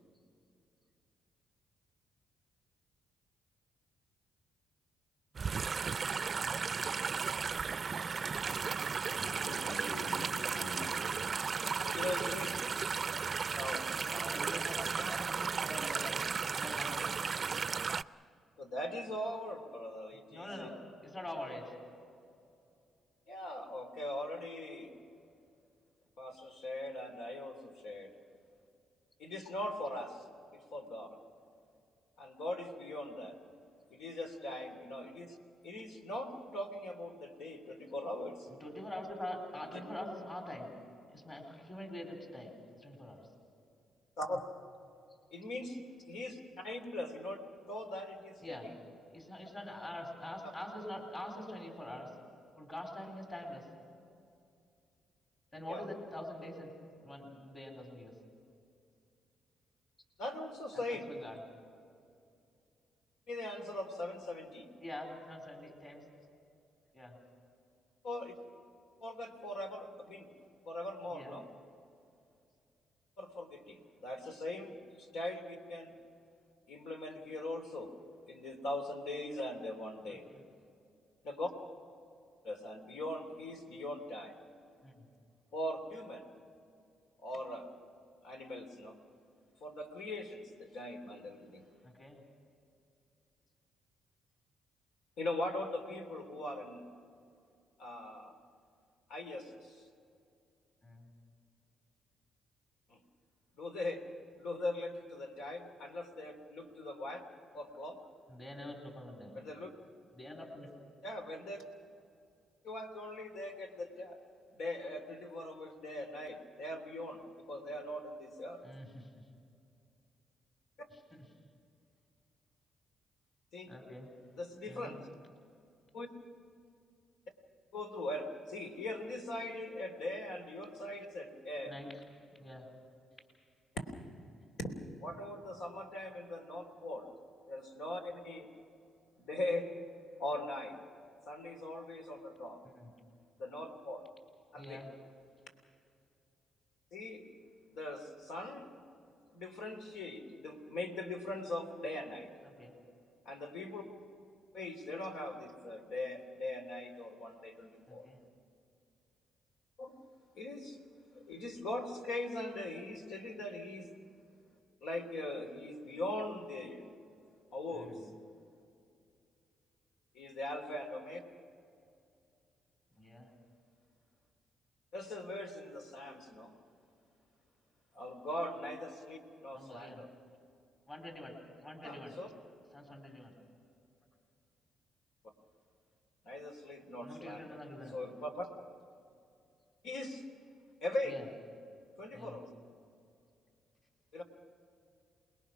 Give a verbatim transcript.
So that is our brother. It no, no, no. It's not our age. Yeah, okay, already Pastor shared and I also shared. It is not for us, it's for God. And God is beyond that. It is just time, you know, it is it is not talking about the day, twenty-four hours. twenty-four hours is our, uh, twenty-four hours is our time. It's my human created time. It's twenty-four hours. It means he is timeless, you know, so that it is. Yeah, time. it's not, it's not ours. Ours, ours is not, ours is twenty-four hours. But God's timing is timeless. Then what yeah. is it, thousand days and one day and thousand years? That also saying. Give me the answer of seven seventy. Yeah, seven seventy times. Yeah. For, for that forever, I mean, forevermore, yeah. no? For forgetting. That's the same style we can implement here also in these thousand days and one day. The God does, and beyond is beyond time. Mm-hmm. For human or uh, animals, no? For the creations, the time and everything. Okay. You know, what about the people who are in uh, I S S? Do they do they look to the time unless they look to the watch or clock? They never look on the time. When they look, they are not. Yeah, when they watch only, they get the day, uh, twenty-four hours day and night. They are beyond because they are not in this earth. See, okay. That's different. Go through and see here. This side is a day, and your side is a night. Yeah. What about the summertime in the North Pole? There's not any day or night. Sun is always on the top. The North Pole. And yeah. See, the sun differentiate, the, make the difference of day and night. Okay. And the people page, they don't have this uh, day, day and night or one day twenty-four. Okay. It is, it is God's case, and uh, He is telling that He is like uh, He is beyond the hours. He is the Alpha and Omega. Yeah. Just a verse in the Psalms, you know. Our God neither sleep nor slumber. one twenty-one. one twenty-one. So, Psalms one twenty-one. Neither sleep nor slumber. So, but, but He is awake yeah. twenty-four yeah. hours. You know,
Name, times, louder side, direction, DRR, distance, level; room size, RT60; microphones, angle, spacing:
sound 1, 5.3-18.0, right 5 dB, 40° right, 0.5 m, -35 dB
voice 1, 9.0-10.9, left 1 dB, 55° left, 0 dB, 8.0 m, -44 dB
voice 2, 11.8-12.6 13.5-13.9 18.6-20.7 23.3-24.9 26.2-28.1 29.2-30.2 30.5-31.1 32.2-33.3 33.9-35.4 35.6-38.5 44.2-44.4 45.3-45.8 46.1-47.4 47.7-48.7 55.7-55.8 60.2-61.1 63.3-64.7 68.0-68.3 69.0-70.3 70.6-71.4 73.2-75.9 76.7-77.9 78.3-80.2 81.2-81.5 82.4-84.4 85.5-86.2 87.2-87.6 88.2-88.9 89.6-91.7 95.2-96.9 97.8-98.3 99.1-99.9 102.9-103.0 103.6-104.0 104.4-107.2 107.5-108.0 109.3-109.7 111.0-111.6 112.6-114.2 114.6-118.6 123.5-123.7 124.3-125.0 125.9-126.1 127.7-131.7 133.7-133.9 135.0-137.1 137.5-138.5 139.2-139.7 140.2-140.8 141.3-142.6 143.4-144.0 144.5-144.8 146.9-147.2 147.7-148.7 149.3-152.3 153.2-153.8 154.5-158.1 159.8-159.9 160.3-160.8 161.1-163.9 164.8-166.9 167.5-167.9 170.1-171.2 174.9-176.5 177.9-180.1 181.8-182.3 186.2-187.5 187.9-188.5 189.8-190.2 190.8-191.1 192.0-192.5 194.1-194.2, left 1 dB, 80° left, 5 dB, 3.1 m, -41 dB
voice 3, 14.0-17.1 20.3-20.7 21.0-21.8 38.5-40.7 41.1-43.3 48.4-48.7 49.1-52.1 52.6-53.7 55.5-56.7 57.0-58.1 60.9-61.4 64.8-66.0 66.9-67.2 71.1-71.4 80.1-80.4 84.8-85.1 91.8-92.2 100.8-101.1 108.3-109.4 110.1-110.7 118.6-119.2 120.9-121.2 123.7-124.1 124.7-125.0 131.7-132.0 132.4-132.7 142.6-142.9 144.5-144.9 152.4-152.8 157.9-158.2 167.7-168.0 173.0-173.3 179.5-180.0 180.9-181.3 181.6-182.2 182.7-183.3 187.0-188.0 191.1-191.3 192.1-192.4, left 1 dB, 30° left, 1 dB, 4.2 m, -45 dB
28.5 x 20.5 x 6.1 m, 2.5 s
cardioid pair, 90°, 0 cm